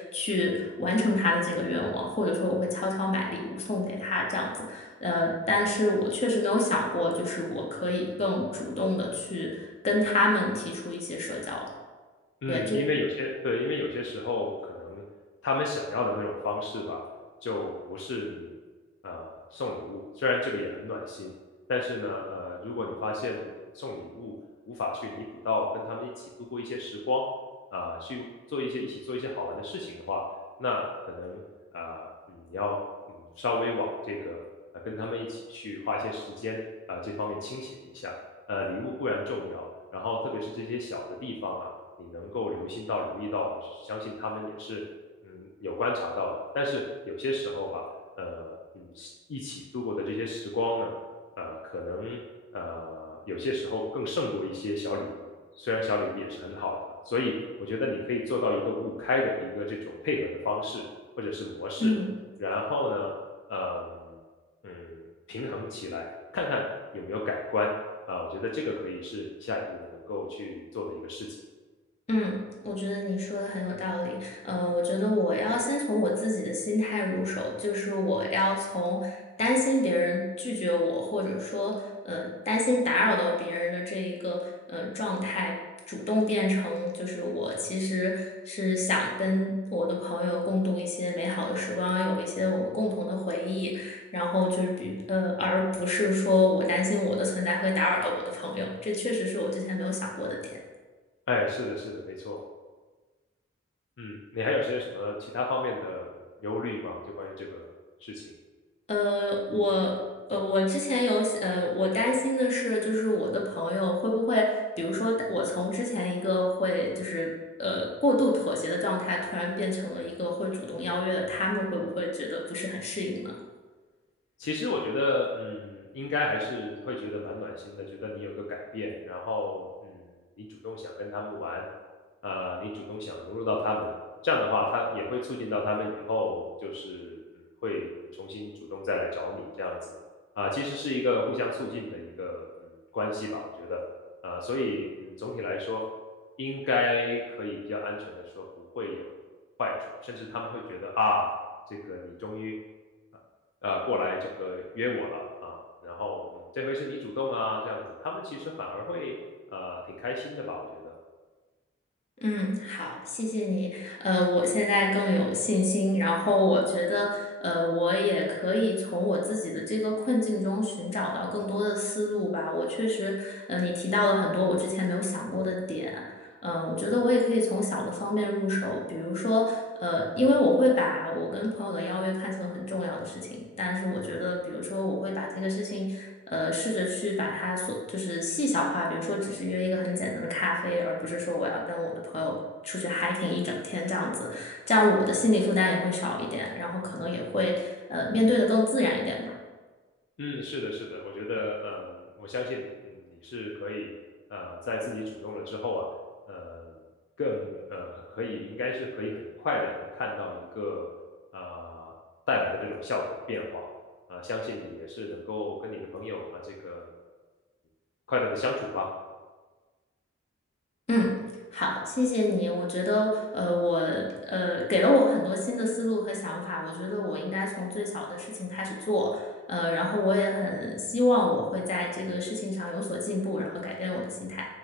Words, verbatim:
去完成他的这个愿望，或者说我会悄悄买礼物送给他这样子。呃，但是我确实没有想过，就是我可以更主动的去跟他们提出一些社交。对，嗯，因为有些对，因为有些时候可能他们想要的那种方式吧，就不是你呃送礼物，虽然这个也很暖心，但是呢，呃，如果你发现送礼物无法去弥补到跟他们一起度过一些时光，啊、去做一些一起做一些好玩的事情的话，那可能啊、嗯你要嗯稍微往这个呃跟他们一起去花一些时间啊、这方面倾斜一下。呃，礼物固然重要，然后特别是这些小的地方啊，你能够留心到、留意到，相信他们也是嗯有观察到的。但是有些时候吧，呃，嗯，一起度过的这些时光呢，呃，可能呃有些时候更胜过一些小礼物，虽然小礼物也是很好的，所以我觉得你可以做到一个五开的一个这种配合的方式或者是模式，嗯。然后呢，呃，嗯，平衡起来，看看有没有改观啊、我觉得这个可以是下一步能够去做的一个事情。嗯，我觉得你说的很有道理。呃，我觉得我要先从我自己的心态入手，就是我要从担心别人拒绝我，或者说呃担心打扰到别人的这一个呃状态，主动变成就是我其实是想跟我的朋友共度一些美好的时光，有一些我们共同的回忆，然后就是比呃，而不是说我担心我的存在会打扰到我的朋友，这确实是我之前没有想过的点。哎，是的，是的，没错。嗯，你还有些什么其他方面的忧虑吗？就关于这个事情。呃，我呃，我之前有呃，我担心的是，就是我的朋友会不会，比如说我从之前一个会就是呃过度妥协的状态，突然变成了一个会主动邀约的，他们会不会觉得不是很适应呢？其实我觉得，嗯，应该还是会觉得蛮暖心的，觉得你有个改变，然后，嗯，你主动想跟他们玩，呃，你主动想融入到他们，这样的话，他也会促进到他们以后就是嗯会重新主动再来找你这样子，啊、其实是一个互相促进的一个嗯关系吧，我觉得，呃，所以、嗯总体来说，应该可以比较安全的说不会有坏处，甚至他们会觉得啊，这个你终于。呃，过来这个约我了啊，然后嗯这回是你主动啊，这样子，他们其实反而会呃挺开心的吧，我觉得。嗯，好，谢谢你。呃，我现在更有信心，然后我觉得，呃，我也可以从我自己的这个困境中寻找到更多的思路吧。我确实，呃，你提到了很多我之前没有想过的点，呃，我觉得我也可以从小的方面入手，比如说，呃，因为我会把我跟朋友的邀约看成很重要的事情，但是我觉得，比如说，我会把这个事情呃，试着去把它所就是细小化，比如说只是约一个很简单的咖啡，而不是说我要跟我的朋友出去 hiking 一整天这样子，这样我的心理负担也会少一点，然后可能也会呃面对的更自然一点吧。嗯，是的，是的，我觉得，呃，我相信，嗯，你是可以，呃，在自己主动了之后啊，呃，更，呃，可以，应该是可以很快的看到一个，呃，带来的这种效果变化，啊、相信你也是能够跟你的朋友啊，这个快乐的相处吧。嗯，好，谢谢你。我觉得，呃，我呃给了我很多新的思路和想法。我觉得我应该从最小的事情开始做，呃，然后我也很希望我会在这个事情上有所进步，然后改变我的心态。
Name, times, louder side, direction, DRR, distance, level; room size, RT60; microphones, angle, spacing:
voice 1, 0.0-11.7 12.5-12.8 61.8-62.2 72.1-72.4 72.6-85.6 85.9-100.6 108.9-110.0 110.3-117.3 117.6-123.3 162.2-176.1 176.4-192.4 192.6-199.3 220.9-221.1 221.5-229.2 229.5-234.4, left 2 dB, 35° left, -1 dB, 0.6 m, -27 dB
voice 2, 12.4-15.0 15.4-17.0 17.4-18.5 19.0-21.3 21.7-24.3 24.7-26.2 26.5-27.3 27.7-30.2 30.6-31.4 31.7-32.8 33.1-34.4 34.8-36.6 36.9-38.1 38.5-39.6 39.9-41.7 42.0-44.8 45.2-47.8 48.2-50.9 51.4-52.2 52.5-55.3 55.5-56.8 57.1-57.3 57.6-60.8 61.2-61.9 62.4-63.1 63.5-64.2 64.6-66.1 66.3-66.7 66.9-67.7 68.1-71.3 101.3-102.4 104.0-106.1 106.4-107.6 108.0-108.2 124.4-131.7 132.2-133.9 134.2-137.9 138.2-139.8 140.4-143.8 144.2-145.8 146.4-149.0 149.6-149.7 150.0-151.3 151.7-152.5 153.6-159.1 159.5-160.9 200.2-203.9 204.3-205.9 206.3-206.7 207.2-210.9 211.3-211.9 212.3-213.0 213.3-213.6 214.1-216.9 218.1-218.9, left 3 dB, 85° left, -1 dB, 0.4 m, -32 dB
6.1 x 3.0 x 2.4 m, 1.3 s
head